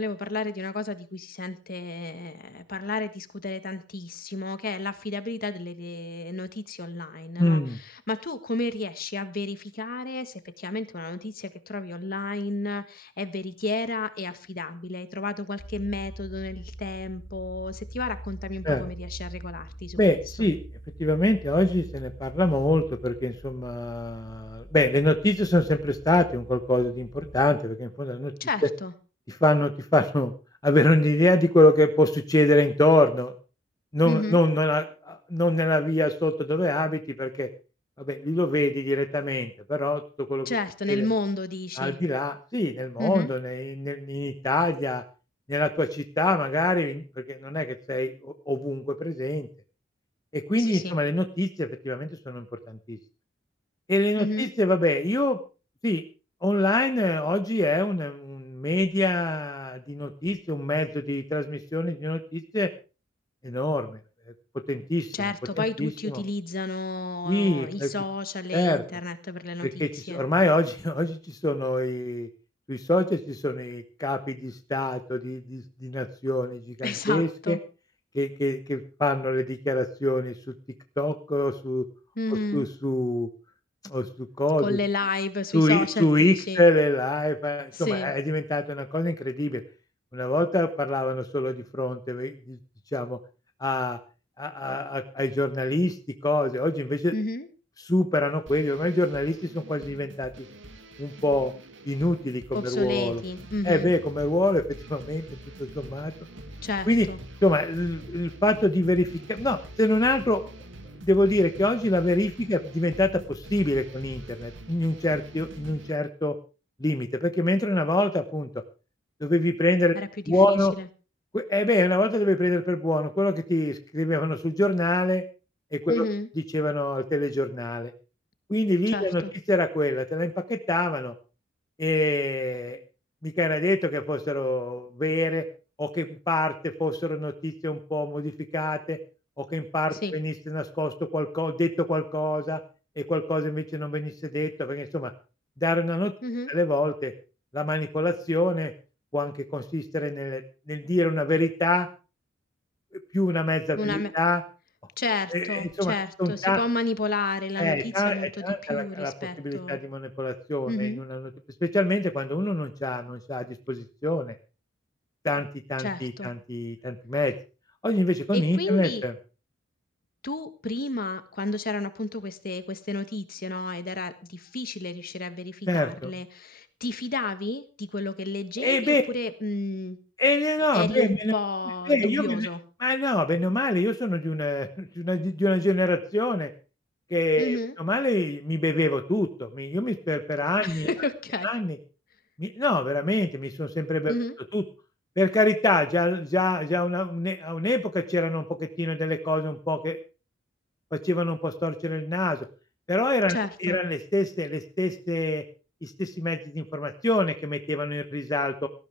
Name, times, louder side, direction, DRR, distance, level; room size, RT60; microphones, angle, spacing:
voice 1, 0.0-20.0 28.4-28.9 34.0-34.4 40.4-42.0 43.0-43.3 50.6-51.0 54.2-54.5 65.1-70.2 76.8-77.6 82.2-82.7 84.6-86.6 87.7-88.1 97.1-97.5 102.5-103.9 106.6-107.2 119.9-120.1 120.5-120.9 125.9-126.3 128.9-129.3 140.0-140.1 146.2-146.5 153.8-154.1 155.0-159.8 160.7-161.0 165.8-166.3 168.3-169.0 170.2-180.0 180.7-182.6 187.4-187.7 190.6-191.5 194.1-194.3 203.3-203.8, left 3 dB, 50° left, 11 dB, 1.6 m, -31 dB
voice 2, 7.4-7.8 18.6-18.8 20.0-20.6 21.0-28.3 29.3-30.3 30.6-33.3 33.9-37.5 38.0-40.5 40.9-41.1 41.8-45.0 45.5-49.5 50.3-53.0 53.9-55.4 55.8-56.0 56.4-62.7 63.4-64.0 64.7-65.1 65.6-66.2 67.2-67.9 68.5-68.8 69.6-72.3 72.7-77.6 78.1-80.3 81.0-81.8 82.5-83.3 83.8-84.8 85.5-89.6 90.1-92.6 92.9-93.2 93.6-94.0 94.4-96.0 96.2-97.1 97.8-100.3 101.0-101.5 101.8-103.2 103.6-105.2 105.6-106.1 106.9-107.1 107.4-110.4 111.0-116.4 116.8-118.5 119.2-119.9 120.3-120.7 121.3-125.2 125.7-126.1 126.3-127.9 128.5-131.1 131.8-132.8 133.2-135.5 135.8-139.0 139.4-142.6 143.0-145.1 145.6-146.1 146.5-147.1 147.5-148.7 149.1-150.4 150.7-151.9 153.1-154.4 155.3-155.9 156.2-156.6 157.6-161.3 161.6-164.3 165.2-167.3 167.8-169.1 175.7-176.1 178.6-179.0 180.2-181.3 181.9-182.5 182.8-186.5 187.1-190.9 191.4-191.8 192.4-194.1 194.5-194.6 195.2-200.0 200.9-202.4 202.9-205.4 205.8-208.7, left 1 dB, 20° left, 7 dB, 1.1 m, -25 dB
sound 1, 15.6-27.4, right 1 dB, 80° left, 3.5 m, -43 dB
sound 2, 98.5-115.9, right 1 dB, 75° right, 2.4 m, -44 dB
18.5 x 14.0 x 3.5 m, 0.33 s
head